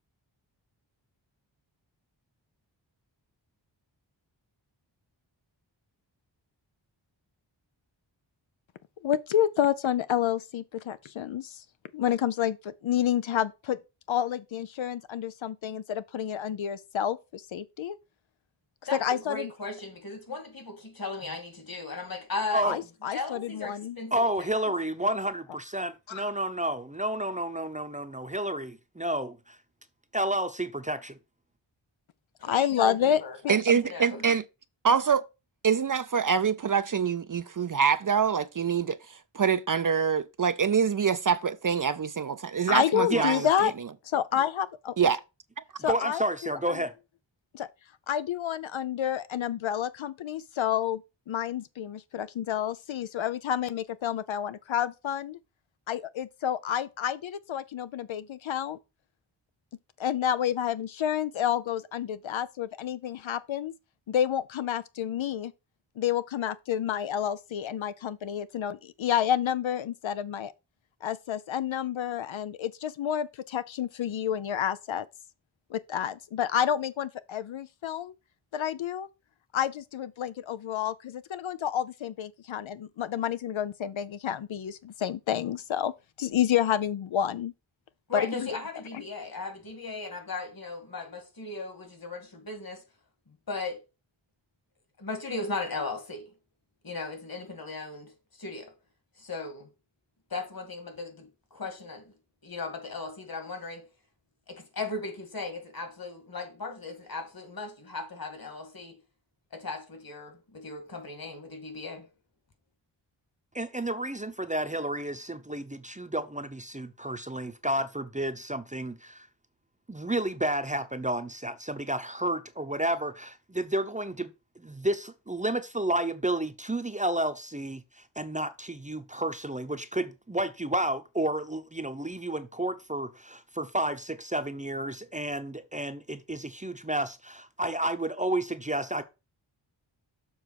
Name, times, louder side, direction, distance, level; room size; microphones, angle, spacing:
voice 1, 9.0-11.6 11.9-13.8 14.1-18.0 18.9-19.5 22.6-24.0 26.1-26.3 32.4-33.5 42.7-43.7 44.0-45.0 45.8-46.2 46.7-46.8 47.5-47.7 48.1-51.0 51.3-55.4 55.9-58.8 60.0-63.7 64.1-65.5 66.0-70.5 71.0-75.1 75.7-78.1 78.5-79.1 79.5-85.9 86.2-87.5 88.1-88.5 88.9-89.0, left 10 dB, 75° left, 0.6 m, -29 dB
voice 2, 18.9-22.8 23.1-24.5 32.4-34.3 88.1-92.8 93.3-93.8 95.0-96.3 96.8-98.7 99.2-99.7 100.3-102.1 102.4-103.8 104.5-109.0 109.5-112.1, left 3 dB, 50° left, 2.1 m, -37 dB
voice 3, 24.1-29.6 30.1-31.2 43.0-43.4 45.9-46.9 113.5-119.3 119.9-127.8 128.2-139.0, right 1 dB, 15° right, 0.8 m, -31 dB
voice 4, 33.5-34.4 34.8-35.2 35.6-43.5 45.0-45.2, right 6 dB, 45° right, 0.5 m, -25 dB
7.1 x 3.5 x 6.4 m
wide cardioid pair, 60°, 47 cm